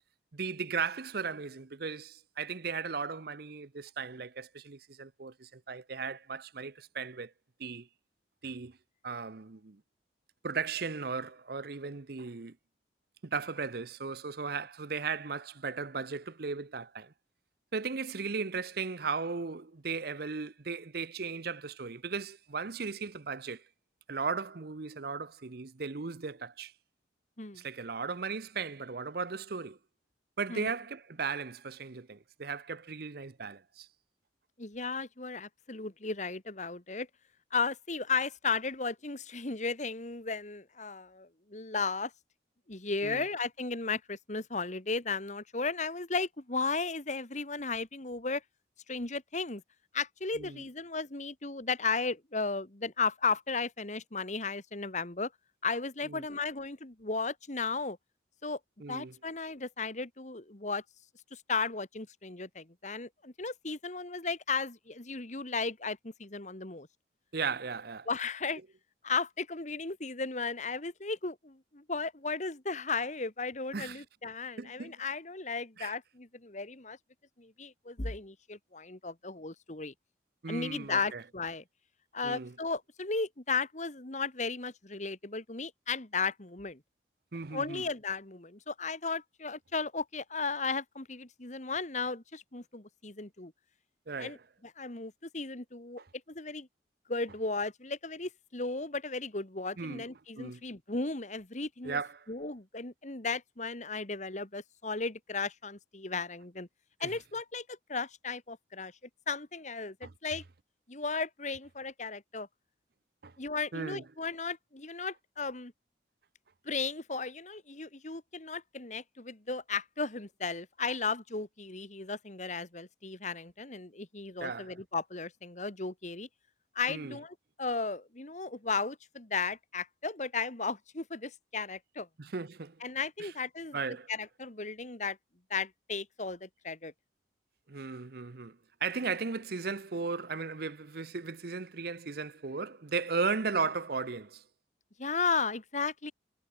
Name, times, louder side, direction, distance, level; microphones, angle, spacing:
voice 1, 0.3-7.3 7.6-7.9 8.4-8.7 9.0-9.8 10.4-12.6 13.2-17.1 17.7-23.6 24.1-26.7 27.5-29.8 30.4-33.9 43.0-43.2 50.4-50.6 56.0-56.3 58.8-59.1 67.3-68.1 73.7-74.0 74.6-75.0 75.8-75.9 80.4-81.2 82.2-82.5 87.3-87.8 94.1-94.4 96.0-96.1 99.8-100.1 100.4-100.6 101.8-102.3 107.0-107.1 110.0-110.1 113.2-113.3 113.7-114.0 124.4-124.7 126.9-127.2 132.2-132.8 133.2-133.3 133.7-134.1 137.7-144.4, right 5 dB, 55° right, 0.7 m, -36 dB
voice 2, 34.6-37.1 37.5-42.1 42.7-48.4 48.9-49.6 49.9-55.3 55.6-58.0 58.4-58.6 58.9-60.8 61.3-66.9 68.1-68.6 69.0-77.0 77.4-79.9 80.5-81.6 82.1-86.8 87.5-93.5 94.2-94.4 94.6-96.0 96.3-96.7 97.1-102.0 102.3-106.7 107.0-108.9 109.3-110.4 110.9-112.5 113.4-115.7 116.7-126.3 126.8-132.1 132.8-133.8 134.1-135.2 135.5-136.9 145.0-146.1, left 4 dB, 40° left, 1.8 m, -35 dB
head